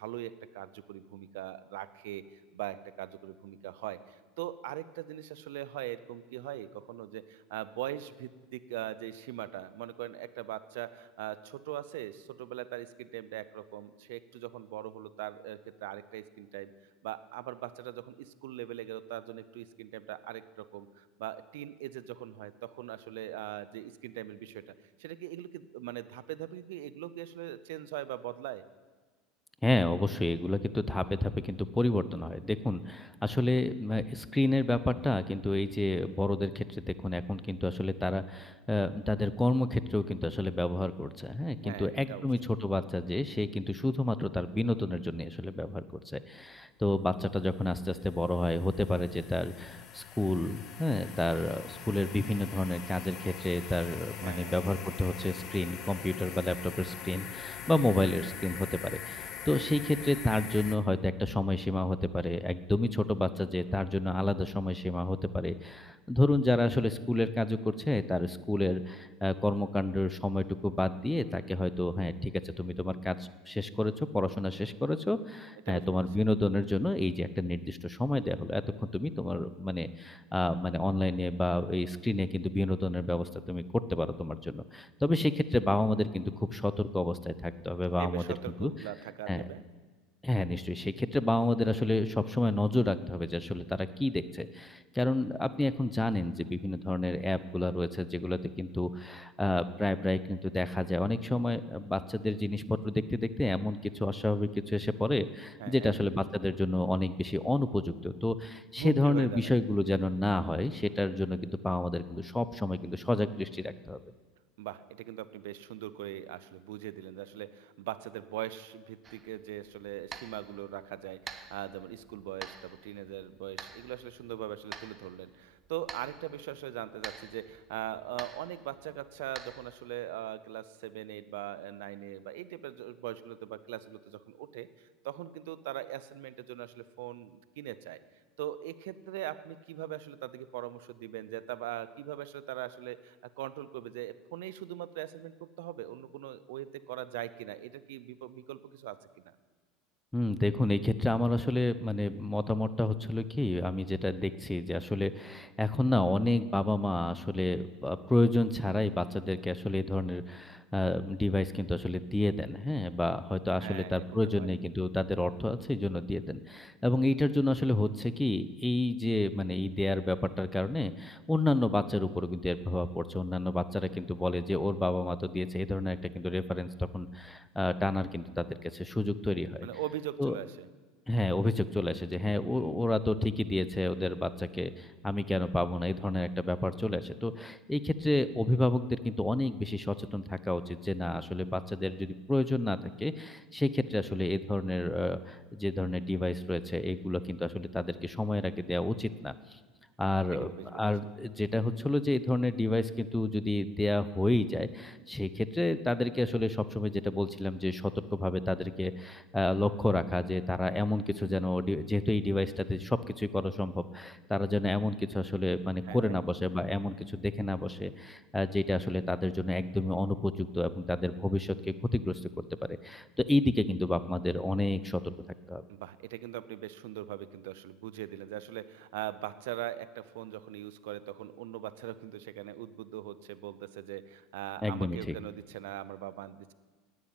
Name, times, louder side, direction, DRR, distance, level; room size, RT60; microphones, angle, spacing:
voice 1, 0.0-16.7 17.0-24.7 25.0-28.7 41.6-42.3 54.2-54.6 75.7-76.0 88.0-89.6 105.6-105.9 108.8-109.5 114.6-138.0 138.4-149.3 163.6-164.5 179.6-180.7 200.3-200.9 215.9-216.2 225.7-236.5, right 14 dB, 75° right, 16 dB, 0.7 m, -41 dB
voice 2, 29.6-78.6 78.9-88.2 88.6-88.7 89.3-89.4 90.2-114.0 150.1-178.5 178.7-179.7 180.2-180.4 181.1-199.3 200.0-222.3 222.7-225.1 225.5-225.6 234.6-235.1, left 1 dB, 5° left, 14 dB, 0.8 m, -30 dB
sound 1, 46.9-60.8, left 9 dB, 50° left, 0.9 m, -43 dB
sound 2, 119.0-129.7, right 6 dB, 30° right, 1.2 m, -49 dB
11.0 x 9.2 x 8.9 m, 1.3 s
hypercardioid pair, 95°, 0 cm